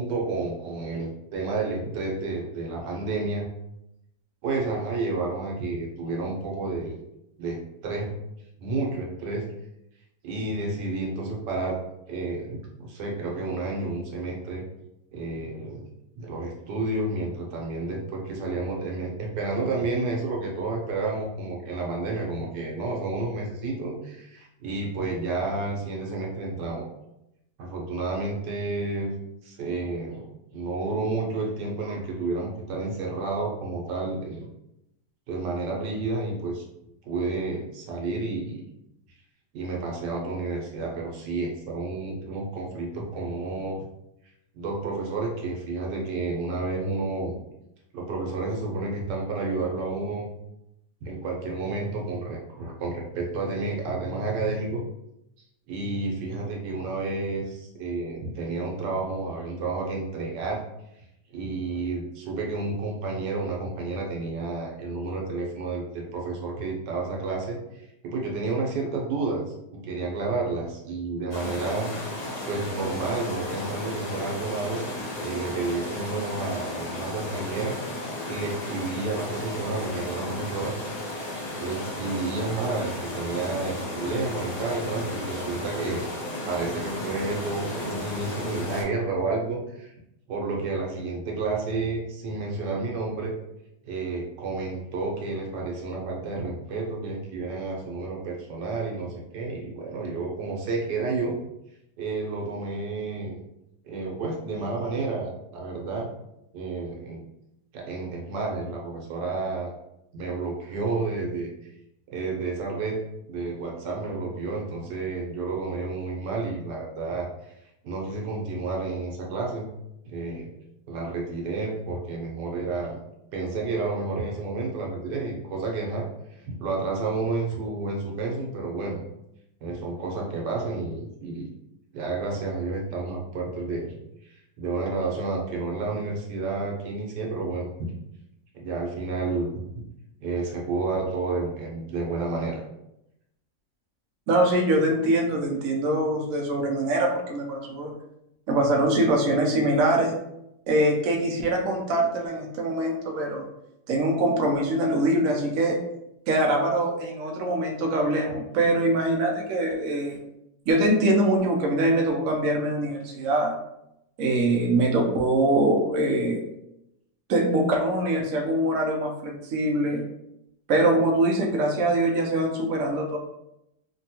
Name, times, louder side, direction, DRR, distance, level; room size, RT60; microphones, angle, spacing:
voice 1, 0.0-3.4 4.4-7.0 7.4-8.1 8.6-9.4 10.2-11.8 12.1-14.6 15.1-15.8 16.2-26.8 27.6-29.2 29.4-30.3 30.5-34.5 35.3-36.6 37.0-38.6 39.5-43.8 44.5-47.4 47.9-50.3 51.0-54.8 55.7-60.6 61.3-69.4 69.7-71.9 72.4-74.8 75.2-77.8 78.2-80.7 81.6-86.0 86.4-89.9 90.3-93.3 93.9-101.4 102.0-103.4 103.8-106.1 106.5-107.2 107.7-109.7 110.1-111.5 112.1-113.0 113.3-117.3 117.8-119.7 120.0-120.5 120.9-123.0 123.3-126.1 126.4-129.0 129.6-131.5 131.9-133.9 134.6-137.7 138.5-139.8 140.2-142.6, right 3 dB, 85° right, -1 dB, 1.4 m, -30 dB
sound 1, 71.3-88.8, left 1 dB, 45° left, 0.5 m, -34 dB
voice 2, 144.3-148.0 148.5-150.1 150.7-153.5 153.9-155.8 156.3-160.2 160.7-163.5 164.2-166.4 167.3-170.0 170.7-173.2, right 1 dB, 65° right, 1 dB, 0.8 m, -23 dB
3.3 x 2.2 x 2.8 m, 0.83 s
omnidirectional pair, 1.8 m